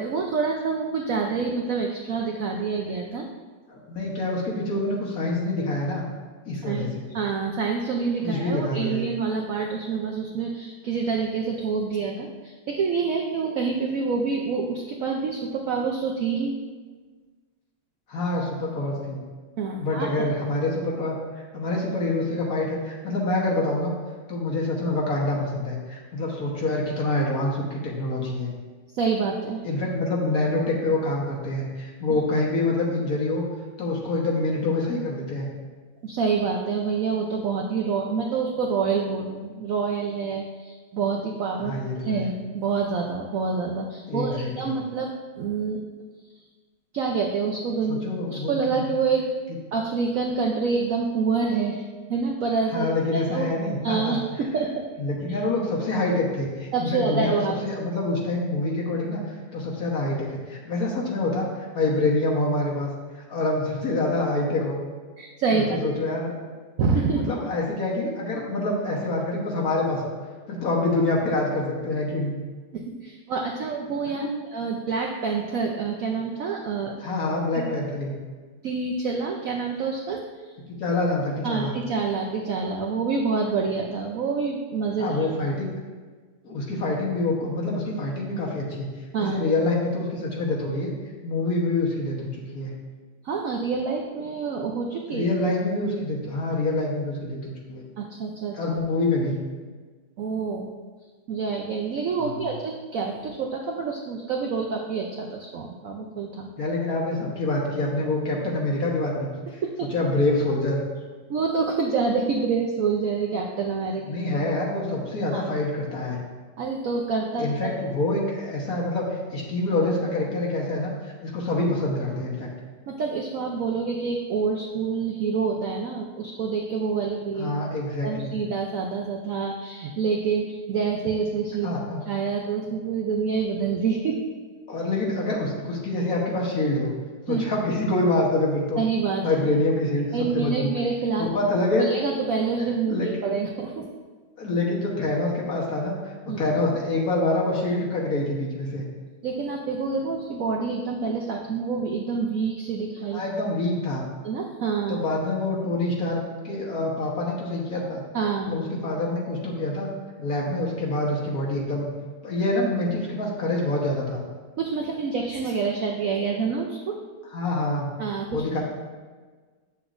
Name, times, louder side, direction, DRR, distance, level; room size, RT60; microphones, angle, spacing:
voice 1, 0.0-3.2 6.6-16.5 19.6-20.1 28.9-29.6 32.1-32.2 36.0-45.8 46.9-48.0 48.3-49.3 49.7-51.8 52.1-53.5 53.8-54.9 56.7-57.6 65.2-65.7 66.8-67.4 72.7-76.9 77.5-77.7 78.6-80.2 81.4-85.3 89.1-89.4 93.2-95.2 98.0-98.6 100.2-100.7 101.3-106.5 109.8-109.9 111.3-114.0 115.3-115.4 116.6-117.7 122.9-127.5 128.0-131.7 132.1-134.2 137.3-137.4 138.8-139.3 140.1-141.3 141.8-143.9 146.3-146.4 149.2-153.2 154.2-155.0 158.1-158.6 164.6-167.0 168.0-168.4, right 5 dB, 85° right, 1 dB, 0.7 m, -27 dB
voice 2, 3.7-6.1 6.4-7.1 8.2-9.0 18.1-19.2 19.8-23.9 24.3-28.5 29.6-33.4 33.8-35.5 41.6-42.3 44.1-44.8 47.9-48.9 52.7-54.2 55.0-61.5 61.7-64.8 65.5-66.3 67.1-70.1 70.5-72.3 74.2-74.3 77.0-78.2 80.8-81.7 85.0-85.7 86.4-88.9 89.2-90.9 91.2-92.7 95.1-97.8 98.5-99.4 102.2-102.4 106.6-109.6 109.9-110.8 114.1-116.2 117.4-122.5 127.4-128.3 131.6-132.0 134.7-136.9 137.3-138.8 139.2-140.7 141.2-141.9 142.9-143.1 144.4-148.8 153.1-154.0 154.9-158.0 158.5-159.9 160.2-161.9 162.2-164.2 167.3-167.9 168.3-168.6, left 2 dB, 50° left, -2 dB, 1.4 m, -26 dB
7.9 x 7.0 x 2.5 m, 1.4 s
omnidirectional pair, 2.2 m